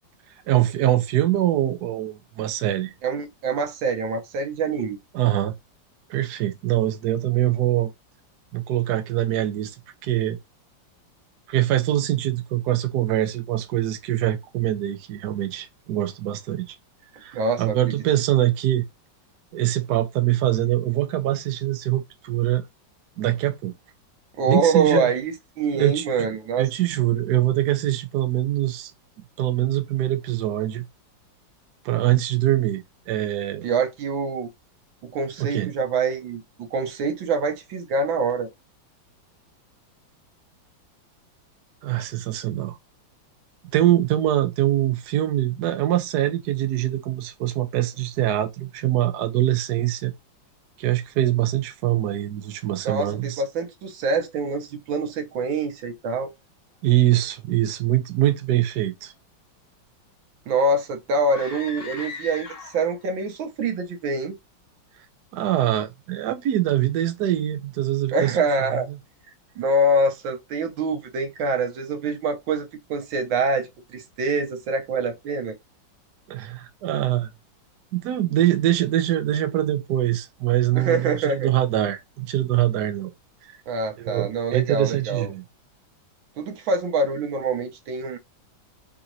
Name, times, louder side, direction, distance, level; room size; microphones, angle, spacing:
voice 1, 0.5-2.9 5.1-5.5 6.1-7.9 8.5-9.7 10.0-10.4 11.5-16.7 17.2-18.8 19.5-22.6 23.2-23.7 24.5-25.1 25.7-26.0 26.6-28.9 29.4-30.8 31.8-33.6 35.4-35.7 41.8-42.8 43.6-50.1 50.8-53.4 56.8-59.1 65.3-68.3 76.3-77.3 77.9-83.1 84.0-85.4, right 13 dB, 65° right, 1.1 m, -23 dB
voice 2, 3.0-5.0 17.3-18.0 24.4-26.7 33.6-34.5 35.0-38.5 52.8-56.3 60.5-64.4 68.1-68.9 69.6-75.6 80.7-81.5 83.7-85.3 86.4-88.2, right 3 dB, 85° right, 1.7 m, -25 dB
sound 1, 61.2-63.0, left 3 dB, 50° left, 0.7 m, -37 dB
4.0 x 2.9 x 3.9 m
omnidirectional pair, 2.1 m